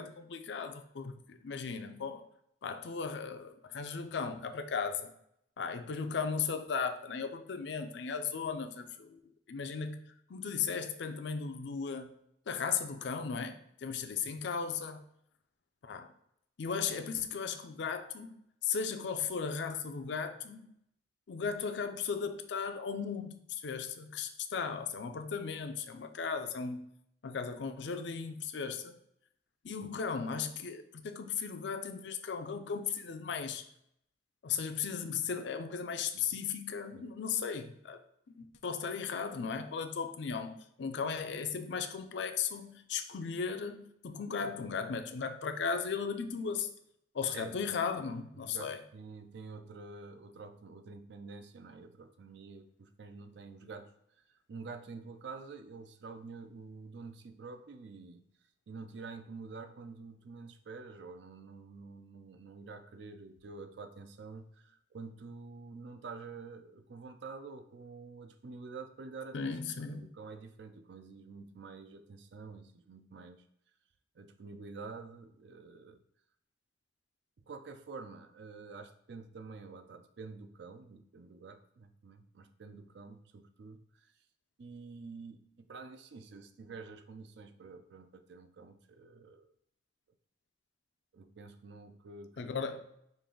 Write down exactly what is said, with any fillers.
complicado, porque imagina, pô, pá, tu arra- arranjas o cão cá para casa, pá, e depois o cão não se adapta nem ao apartamento, nem à zona, percebes? Imagina que, como tu disseste, depende também do, do, eh, da raça do cão, não é? Temos de ter isso em causa. Pá. E eu acho, é por isso que eu acho que o gato, seja qual for a raça do gato, o gato acaba por se adaptar ao mundo, percebeste? Que está, se é um apartamento, se é uma casa, se é um- uma casa com um jardim, percebeste? E o cão, acho que, por isso é que eu prefiro o gato em vez de cão. O cão, o cão precisa de mais, ou seja, precisa de ser é uma coisa mais específica, n- não sei, posso estar errado, não é? Qual é a tua opinião? Um cão é, é sempre mais complexo escolher do que um gato. Um gato, metes um gato para casa e ele habitua-se. Ou se calhar estou errado, não, não O gato sei. tem, tem outra, outra, auto- outra independência, não é? E outra autonomia que os cães não têm. Os gatos, um gato em tua casa, ele será o, dinhe- o dono de si próprio e, e não te irá incomodar quando tu menos esperas, ou não, não, não, não, não irá querer o teu, a tua atenção quando tu não estás a- com vontade ou com a disponibilidade para lhe dar Sim, atenção, não é? O sim. cão é diferente, o cão exige muito mais atenção, exige muito mais a disponibilidade. eh, de qualquer forma, eh, acho que depende também, lá está, depende do cão, e depende do gato, né, também, mas depende do cão, sobretudo. E, e para além disso, sim, se, se tiveres as condições para, para, para ter um cão, eh, eu penso que não, que, que Agora,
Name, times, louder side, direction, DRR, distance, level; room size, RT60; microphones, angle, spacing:
voice 1, 0.0-2.2 2.6-5.1 5.6-9.2 9.5-10.0 10.3-12.1 12.5-15.0 15.8-16.1 16.6-18.4 18.6-20.7 21.3-26.8 27.2-29.0 29.6-33.6 34.4-38.0 38.3-46.7 47.1-48.8 69.3-70.1 92.4-92.8, left 6 dB, 70° left, 8 dB, 0.4 m, -36 dB
voice 2, 35.9-36.3 36.9-37.1 47.3-47.8 48.3-58.2 58.7-69.6 69.9-73.4 74.1-76.0 77.4-84.1 84.6-89.5 91.1-92.6, right 4 dB, 65° right, 8 dB, 0.4 m, -48 dB
5.2 x 2.5 x 3.7 m, 0.73 s
head